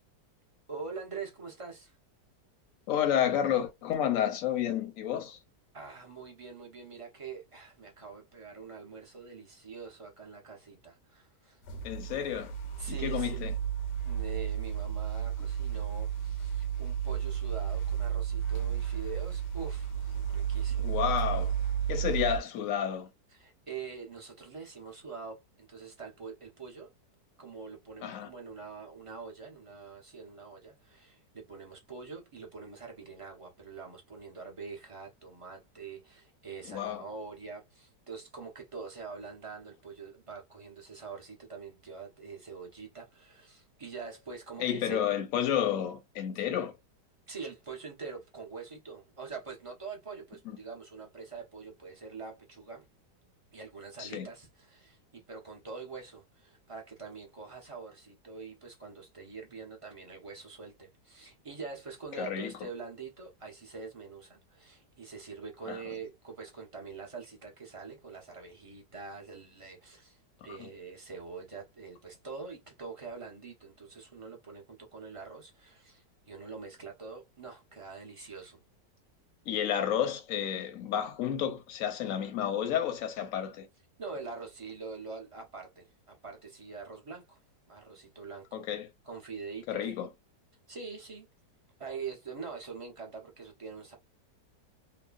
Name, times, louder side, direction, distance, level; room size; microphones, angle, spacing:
voice 1, 0.7-2.0 5.7-11.6 12.8-13.4 14.0-21.0 23.3-26.9 27.4-45.0 47.3-52.8 53.5-78.6 84.0-87.4 87.7-88.6 89.0-89.9 90.7-91.3 91.8-93.9, right 5 dB, 35° right, 0.5 m, -44 dB
voice 2, 2.9-5.4 11.8-12.5 12.9-13.5 20.8-21.5 21.9-23.1 28.0-28.3 36.7-37.0 44.6-46.7 54.0-54.3 62.2-62.5 65.7-65.8 70.6-70.7 79.5-83.7 88.5-88.9 89.7-90.1, left 9 dB, 60° left, 1.0 m, -31 dB
sound 1, 11.6-22.4, right 9 dB, 80° left, 1.2 m, -32 dB
3.1 x 2.2 x 2.3 m
omnidirectional pair, 1.9 m